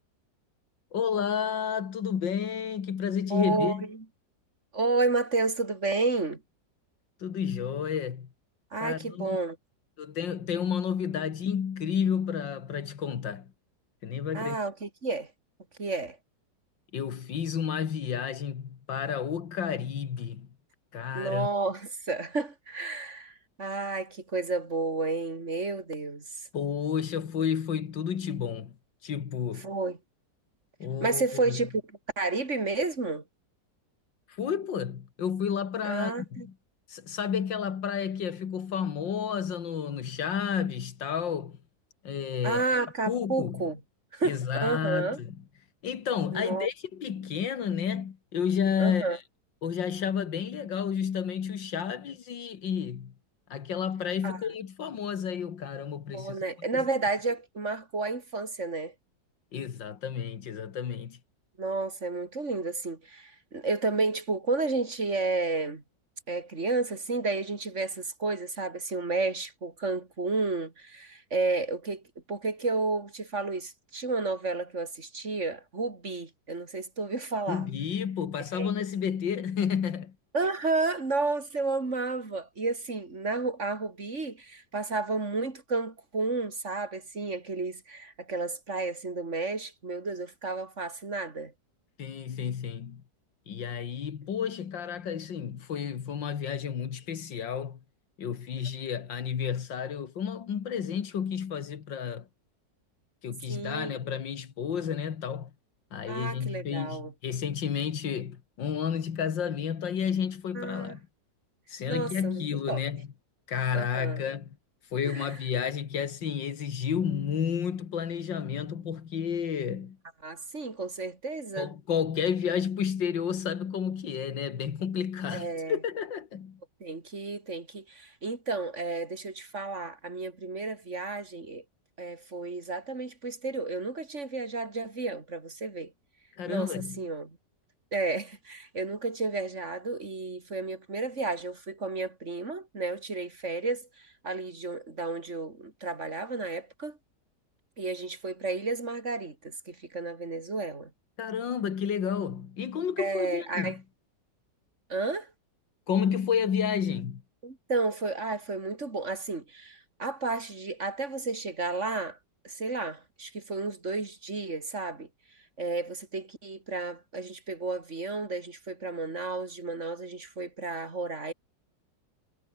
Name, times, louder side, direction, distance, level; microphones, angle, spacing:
voice 1, 0.9-3.9 7.2-8.3 8.8-9.4 10.0-13.5 14.0-14.6 16.9-20.5 20.9-21.5 26.5-28.7 29.0-29.7 30.8-31.6 34.3-36.5 36.9-41.6 42.0-42.6 43.1-43.7 44.2-45.3 45.8-49.2 49.6-53.1 53.5-56.4 59.5-61.2 77.5-80.1 92.0-93.0 93.5-97.8 98.2-102.3 103.2-105.5 105.9-111.0 111.7-113.1 113.5-114.5 114.9-120.0 121.6-126.6 136.4-137.0 151.2-153.8 155.9-157.2, left 7 dB, 90° left, 2.4 m, -31 dB
voice 2, 3.3-4.0 4.7-6.4 8.7-9.6 14.3-15.3 15.8-16.2 21.1-26.5 29.6-30.0 31.0-31.8 32.2-33.2 35.8-36.5 42.4-43.8 44.1-45.2 46.3-46.7 48.8-49.2 54.2-54.4 56.1-58.9 61.6-65.8 66.3-72.0 72.3-77.7 78.5-78.7 80.3-91.5 103.5-104.0 106.1-107.1 110.5-111.0 111.9-112.8 113.7-114.2 115.0-115.4 120.2-121.7 125.3-125.8 126.8-131.6 132.0-135.9 136.5-137.4 137.9-147.0 147.8-150.9 153.0-153.8 154.9-155.3 157.4-162.2 162.4-165.1 165.6-171.3, right 3 dB, 40° right, 3.3 m, -31 dB
omnidirectional pair, 1.9 m